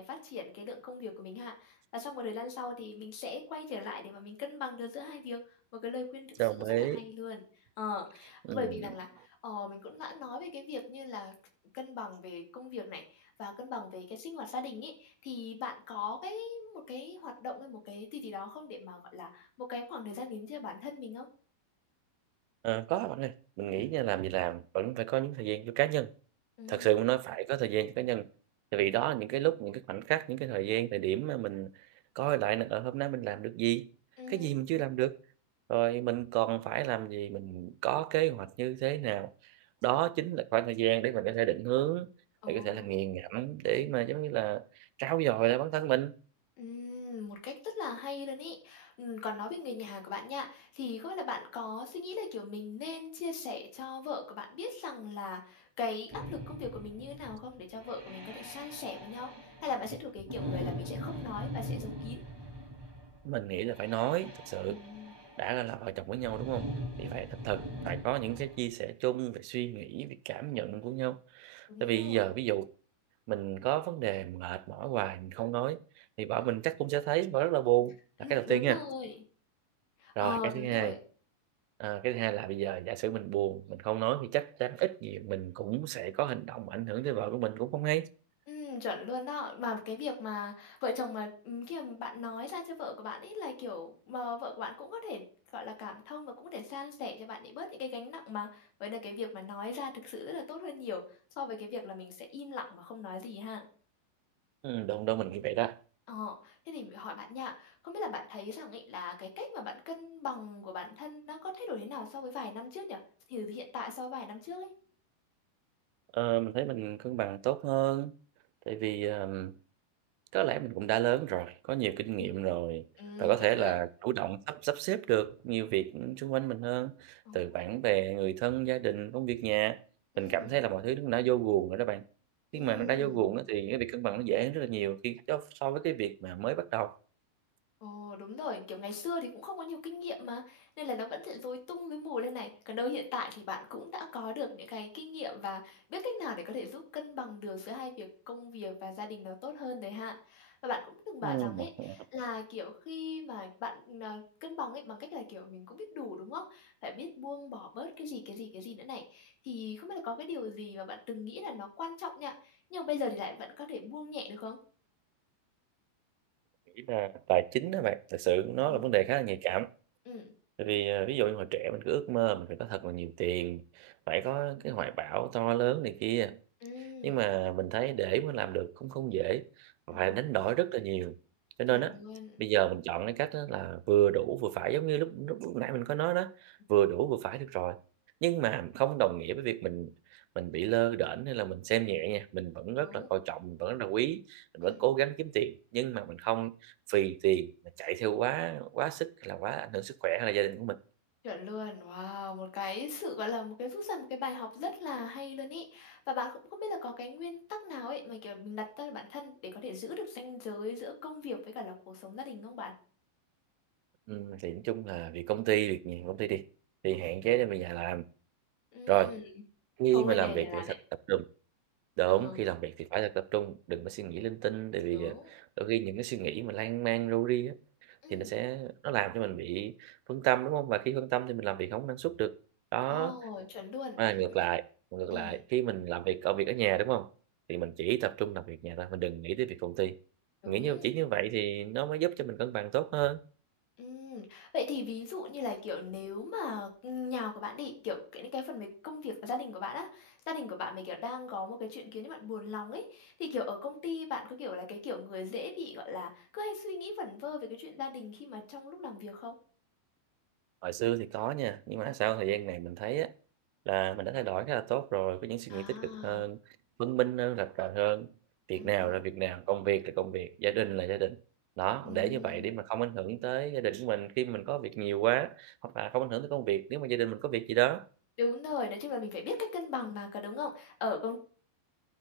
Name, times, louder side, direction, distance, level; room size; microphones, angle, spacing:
voice 1, 0.0-5.4 5.7-7.4 7.8-11.3 11.7-21.3 23.7-23.9 26.6-27.0 34.2-34.6 42.4-42.9 46.6-62.2 64.7-65.1 67.0-67.3 71.7-72.3 76.4-76.5 78.2-79.1 80.0-81.0 88.5-95.2 95.5-103.7 106.1-113.0 113.3-114.7 122.2-122.3 123.0-123.7 127.3-127.4 130.2-130.5 132.5-133.3 137.8-164.6 168.7-168.9 170.1-170.3 176.6-177.2 179.9-180.2 181.7-182.3 192.8-193.1 194.6-194.8 201.2-212.7 218.7-219.3 219.9-220.7 222.1-222.4 224.9-225.3 228.0-228.4 232.9-234.0 235.1-235.4 240.4-240.9 243.8-259.4 261.8-261.9 265.5-266.3 268.6-268.9 271.8-272.5 278.2-281.2, left 4 dB, 80° left, 4.8 m, -39 dB
voice 2, 6.4-7.0 8.5-8.9 22.6-26.1 26.7-28.3 28.7-31.7 32.2-33.9 34.3-35.2 35.7-39.5 39.8-42.1 42.5-44.6 45.0-46.2 63.3-64.8 65.4-66.7 67.0-72.7 73.3-78.8 80.2-80.9 81.8-88.1 104.6-105.8 116.1-118.1 118.7-119.5 120.3-122.9 123.2-129.8 130.2-132.0 132.5-137.0 151.2-152.0 166.8-169.7 170.6-176.4 176.8-181.2 181.6-182.0 182.4-187.8 188.2-197.5 197.8-200.8 214.1-216.5 216.8-218.0 218.9-219.1 219.8-220.6 221.1-221.3 222.0-227.6 228.1-232.4 232.7-233.2 234.0-234.6 234.9-237.1 237.5-240.0 240.5-243.2 260.6-263.1 263.7-266.4 266.8-268.1 268.5-271.2 271.6-277.9, right 16 dB, 80° right, 2.7 m, -31 dB
sound 1, 56.1-68.6, equal, 10° right, 1.2 m, -42 dB
14.0 x 12.0 x 3.8 m
omnidirectional pair, 4.9 m